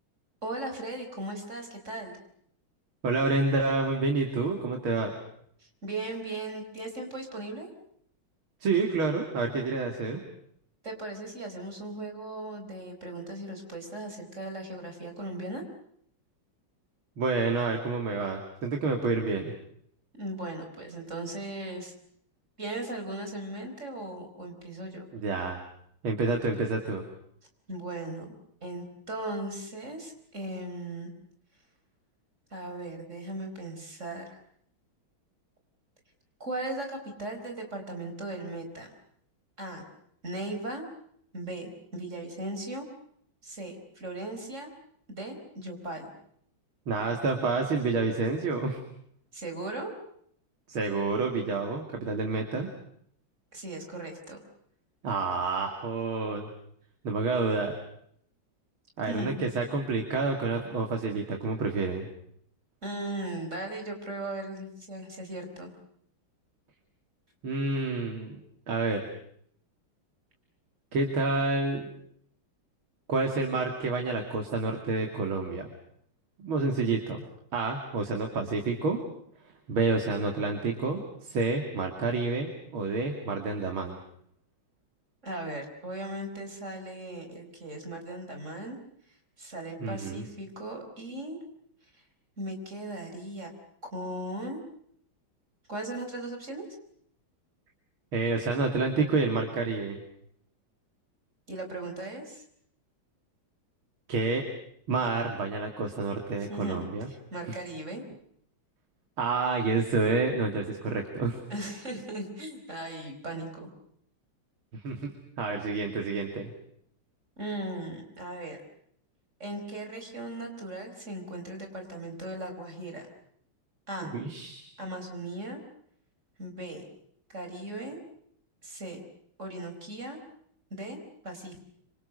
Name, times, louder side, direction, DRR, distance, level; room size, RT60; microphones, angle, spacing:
voice 1, 0.4-2.2 5.6-7.7 10.8-15.6 20.1-21.9 22.6-25.1 27.7-28.2 28.6-31.1 32.5-34.4 36.4-38.9 39.6-39.8 40.2-40.9 41.3-42.9 43.4-44.7 45.1-46.1 49.3-49.9 53.5-54.4 59.1-59.5 62.8-65.7 85.2-88.8 89.4-91.4 92.4-93.5 93.8-94.6 95.7-96.6 101.5-102.4 106.5-108.0 111.5-113.7 117.4-118.6 119.4-123.1 123.9-124.1 124.8-125.6 126.4-126.8 127.3-128.0 128.6-129.0 129.4-130.2 130.7-131.6, right 1 dB, 35° right, 5 dB, 5.0 m, -37 dB
voice 2, 3.0-5.2 8.6-10.2 17.2-19.5 25.1-25.6 26.0-27.1 46.9-48.8 50.7-52.7 55.0-56.5 57.0-57.7 59.0-62.1 67.4-68.4 68.7-69.1 70.9-71.9 73.1-75.7 76.4-77.2 77.5-79.0 79.7-84.0 89.8-90.2 98.1-100.0 104.1-104.5 104.9-107.1 107.5-107.6 109.2-111.4 114.7-115.1 115.4-116.5 124.1-124.6, right 3 dB, 90° right, 3 dB, 3.3 m, -29 dB
26.5 x 26.0 x 6.6 m, 0.67 s
omnidirectional pair, 2.2 m